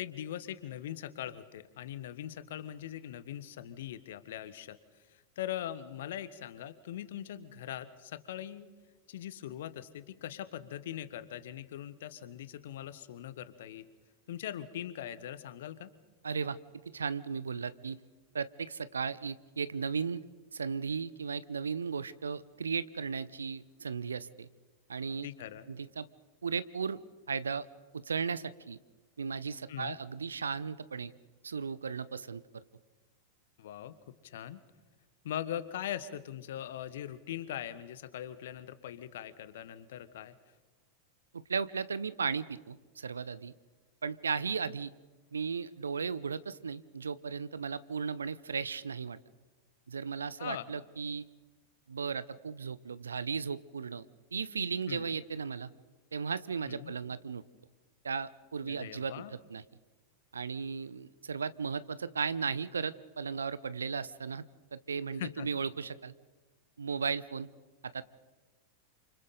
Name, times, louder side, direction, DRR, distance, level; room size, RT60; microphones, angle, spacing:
voice 1, 0.0-4.8 5.1-8.7 9.1-13.8 14.3-15.9 25.2-25.6 29.7-30.0 33.6-34.6 35.2-40.3 50.4-50.7 54.9-55.1 56.6-56.9 58.6-59.4 65.2-65.5, left 11 dB, 55° left, 14 dB, 1.3 m, -41 dB
voice 2, 16.2-16.6 16.9-18.0 18.3-20.2 20.5-24.5 24.9-25.3 25.7-26.1 26.4-27.0 27.3-27.7 27.9-28.8 29.2-31.1 31.4-32.6 41.3-43.5 44.0-44.9 45.3-49.2 49.9-51.2 51.9-54.1 54.3-55.7 56.1-57.4 58.0-59.1 59.5-59.6 60.3-64.4 64.7-66.1 66.8-67.5 67.8-68.0, right 5 dB, 70° right, 17 dB, 0.7 m, -36 dB
29.5 x 27.5 x 3.9 m, 1.2 s
figure-of-eight pair, 90°, 0 cm